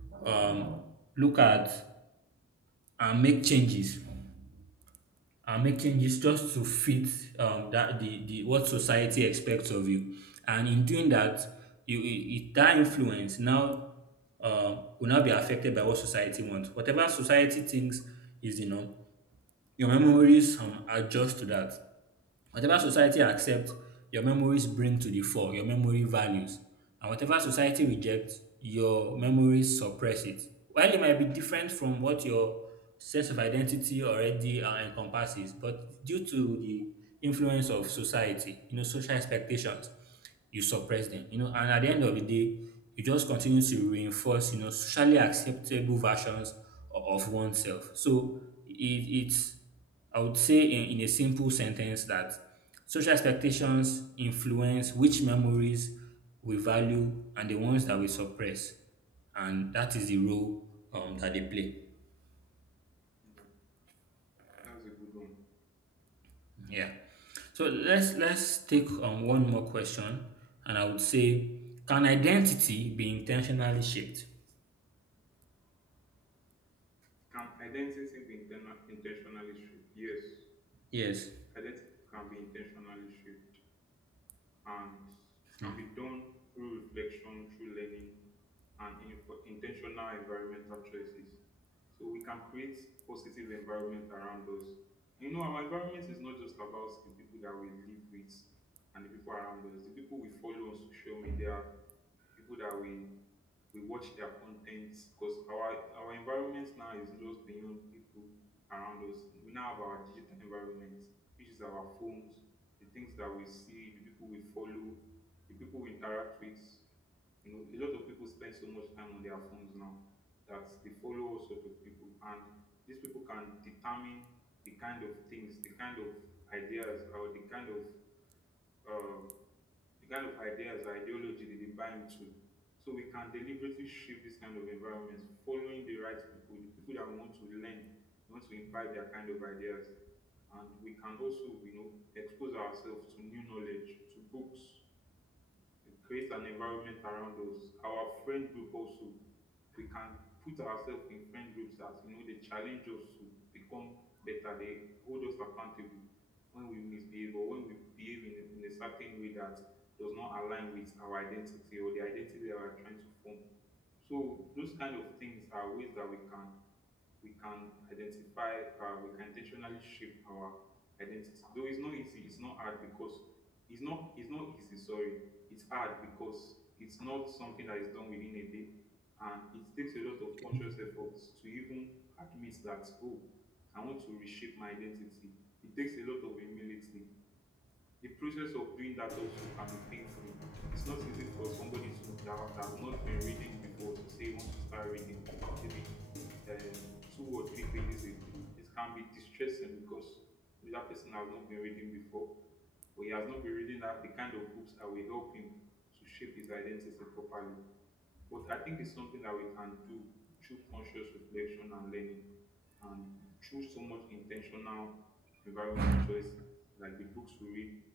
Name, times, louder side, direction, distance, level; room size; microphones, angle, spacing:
voice 1, 0.1-0.9 1.2-1.8 3.0-4.3 5.5-11.5 11.9-13.8 14.4-18.1 18.4-18.9 19.8-21.8 22.5-23.8 24.1-26.6 27.0-28.4 28.6-30.4 30.7-32.6 33.0-36.9 37.2-39.8 40.5-42.6 43.0-46.5 46.9-48.4 48.7-49.5 50.1-52.4 52.9-56.0 56.4-58.7 59.3-60.6 60.9-61.7 64.6-64.7 66.6-67.0 67.3-70.3 70.7-74.2 80.9-81.3 85.6-85.7 215.8-216.1, right 4 dB, 45° right, 0.5 m, -29 dB
voice 2, 64.6-65.3 77.3-80.3 81.5-81.7 82.1-83.4 84.6-85.0 85.6-86.3 86.5-88.1 88.8-91.3 92.0-94.7 95.2-98.4 98.9-101.7 102.4-103.1 103.7-108.3 108.7-110.9 111.4-112.3 112.9-115.0 115.5-116.8 117.4-120.0 120.5-122.4 122.9-124.2 124.7-126.1 126.5-127.8 128.8-129.3 130.0-132.3 132.9-137.8 138.3-139.8 140.5-141.9 142.1-144.8 145.8-149.1 149.7-153.9 154.2-154.8 155.0-156.0 156.5-159.5 160.0-163.4 164.1-166.5 167.2-170.5 171.0-173.2 173.7-175.2 175.5-176.5 176.8-178.7 179.2-181.9 182.2-183.2 183.7-185.3 185.6-187.0 188.0-190.3 190.7-195.2 195.6-195.9 196.4-196.9 197.1-200.2 200.6-202.3 203.0-205.5 206.0-207.6 208.3-210.1 210.4-212.3 212.8-214.9 215.4-216.3 216.8-217.7, equal, ahead, 1.0 m, -46 dB
sound 1, 189.1-198.5 198.9-199.0, equal, 50° left, 2.2 m, -46 dB
7.8 x 5.4 x 6.1 m
head